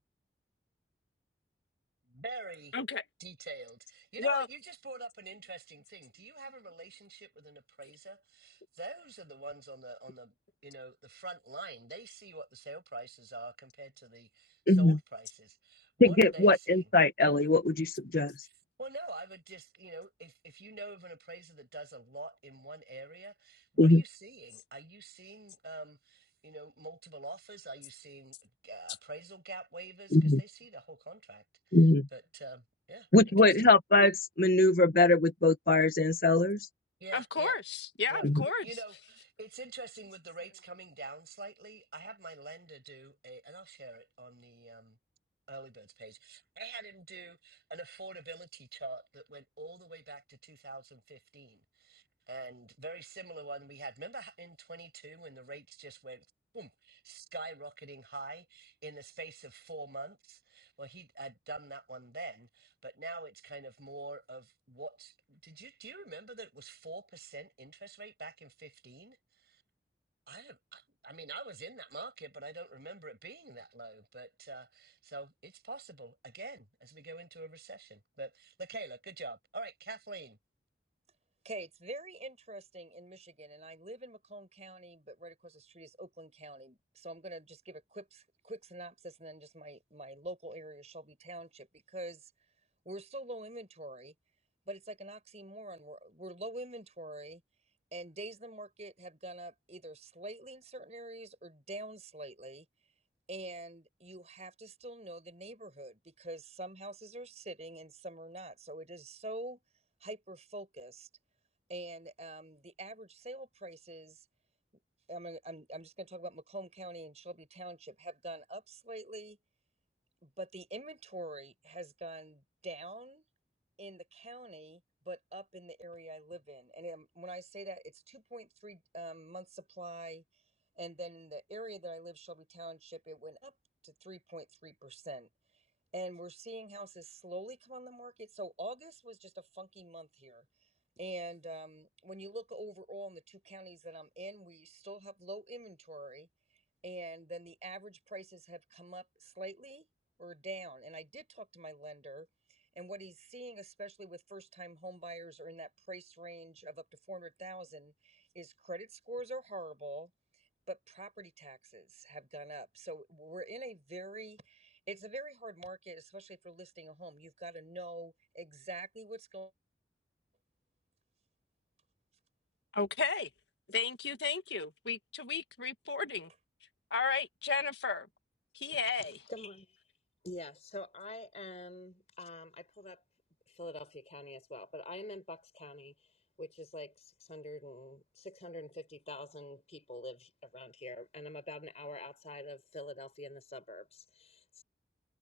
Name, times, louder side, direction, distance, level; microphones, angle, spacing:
voice 1, 2.1-2.8 3.2-10.3 10.6-16.9 18.8-28.3 28.6-31.4 31.7-31.8 32.1-32.6 32.9-33.7 37.0-37.6 38.1-45.0 45.5-56.3 56.5-69.2 69.5-69.6 70.3-80.4, right 2 dB, 65° right, 6.8 m, -46 dB
voice 2, 2.7-3.0 4.2-4.5 37.1-38.7 172.7-173.3 173.7-176.3 176.9-178.1 178.5-179.2, left 4 dB, 80° left, 1.7 m, -33 dB
voice 3, 14.7-15.0 16.0-18.3 23.8-24.0 30.1-30.4 31.7-32.1 33.1-36.6 38.2-38.4, left 2 dB, 55° left, 1.3 m, -23 dB
voice 4, 81.4-92.3 92.9-94.1 94.7-97.4 97.9-102.7 103.3-109.6 110.0-111.1 111.7-114.2 115.1-119.4 120.2-123.2 123.8-130.2 130.8-133.6 133.8-135.3 135.9-140.4 141.0-146.3 146.8-149.9 150.2-160.4 160.7-169.5, right 1 dB, 40° right, 7.2 m, -46 dB
voice 5, 178.7-179.8 180.2-183.0 183.5-185.9 186.4-194.6, left 1 dB, 35° left, 7.0 m, -46 dB
head